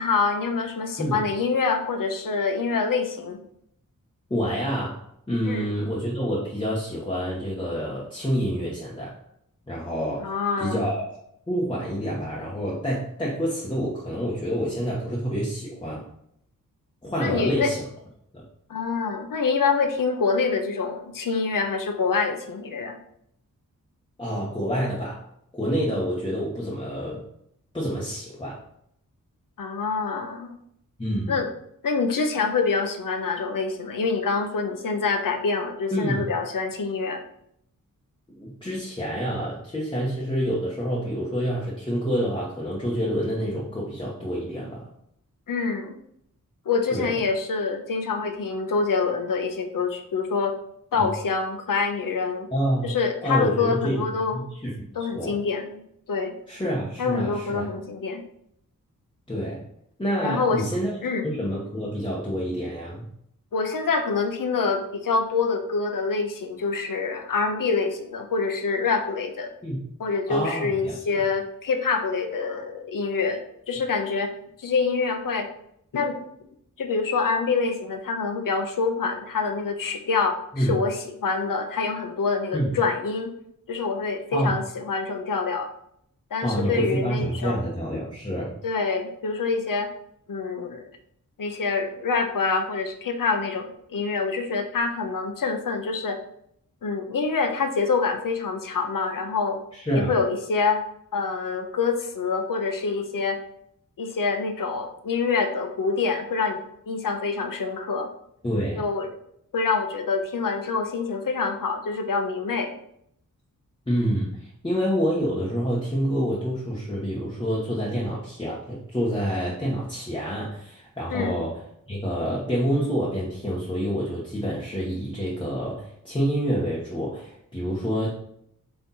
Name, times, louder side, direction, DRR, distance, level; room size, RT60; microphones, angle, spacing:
voice 1, 0.0-3.4 5.5-5.7 10.2-10.8 17.2-17.7 18.7-23.0 29.6-30.5 31.3-31.5 31.8-37.2 45.5-46.0 46.7-50.5 50.9-52.5 52.8-54.4 54.9-55.8 56.1-56.4 57.0-58.2 60.2-60.6 61.0-61.3 63.5-69.5 70.0-74.3 74.6-75.5 75.9-76.2 76.8-83.3 83.7-85.7 86.3-87.6 88.6-89.9 90.3-90.9 91.4-96.2 96.8-99.6 99.9-100.8 101.1-103.4 104.0-108.1 108.8-109.1 109.5-112.7 121.1-121.4, left 4 dB, 75° left, 6 dB, 1.0 m, -26 dB
voice 2, 4.3-4.9 5.3-9.2 9.7-10.3 10.6-11.0 11.5-16.0 17.0-17.8 24.2-25.2 25.5-27.2 27.7-28.6 31.0-31.4 35.9-36.2 38.4-44.9 46.9-47.2 51.0-51.1 52.5-52.9 53.2-54.0 54.3-54.7 55.1-55.4 56.5-57.7 59.3-59.6 60.0-60.9 61.2-63.1 69.6-69.8 70.3-71.2 80.5-80.7 82.5-82.7 84.3-84.5 86.4-88.6 99.7-100.1 108.4-108.8 113.9-121.6 121.9-128.1, equal, 15° left, -6 dB, 1.2 m, -27 dB
8.0 x 3.4 x 4.1 m, 0.72 s
wide cardioid pair, 180°, 33 cm